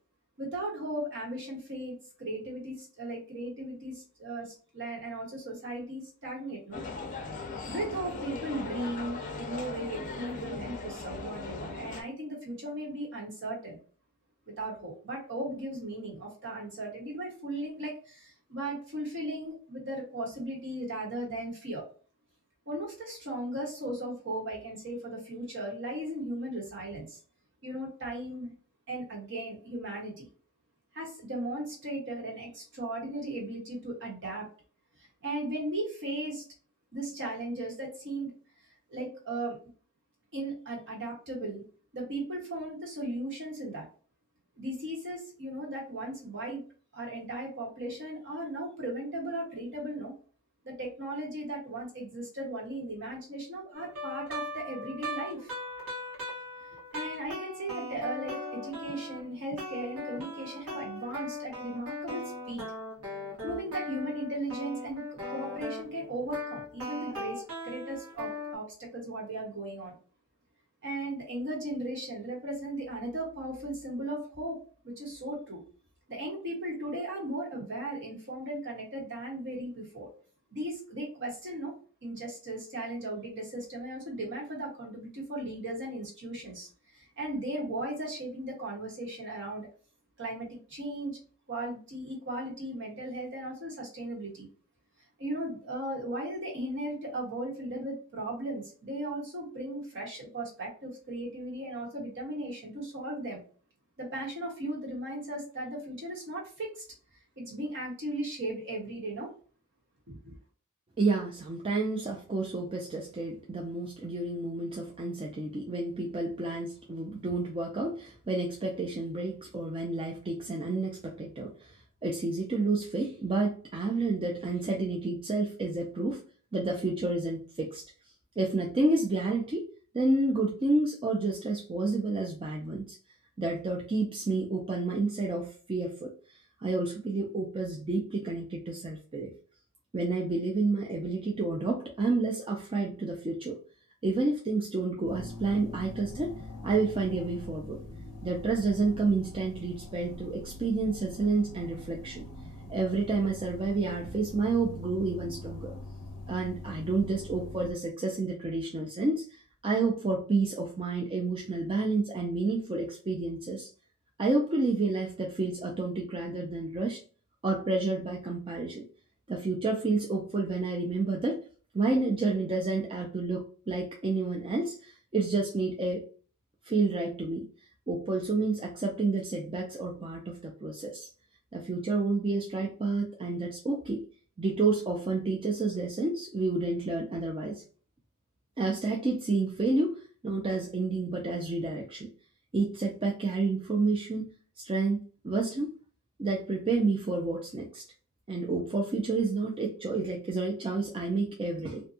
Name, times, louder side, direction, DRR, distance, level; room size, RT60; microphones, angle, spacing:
voice 1, 0.4-6.8 7.7-13.8 14.5-21.8 22.7-27.2 27.6-28.5 28.9-30.3 30.9-34.5 35.2-36.4 36.9-38.4 38.9-39.6 40.3-41.6 41.9-43.9 44.6-46.6 46.9-50.1 50.6-55.5 56.9-62.7 63.4-69.9 70.8-74.6 74.8-75.6 76.1-80.1 80.5-81.7 82.0-89.7 90.2-91.2 91.5-94.5 95.2-103.4 104.0-106.8 107.4-109.3 110.1-110.2, right 1 dB, 55° right, -2 dB, 1.2 m, -37 dB
sound 1, 6.7-12.0, left 4 dB, 35° left, 0.5 m, -39 dB
sound 2, 53.7-59.2 59.6-68.5, left 1 dB, 75° right, 1.2 m, -39 dB
voice 2, 111.0-121.7 122.0-126.2 126.5-127.8 128.4-129.7 129.9-133.0 133.4-136.1 136.6-139.3 139.9-143.6 144.0-146.4 146.6-147.8 148.2-152.2 152.7-155.7 156.3-159.4 159.6-163.7 164.2-167.0 167.4-168.8 169.3-171.4 171.7-176.0 176.6-177.5 177.9-181.1 181.5-184.0 184.4-187.6 188.6-192.1 192.5-195.0 195.2-195.7 196.2-197.8 198.3-201.9, right 3 dB, 25° right, 0 dB, 0.4 m, -30 dB
sound 3, 145.1-157.7, left 2 dB, 85° left, 0.5 m, -43 dB
2.6 x 2.2 x 2.6 m, 0.39 s
head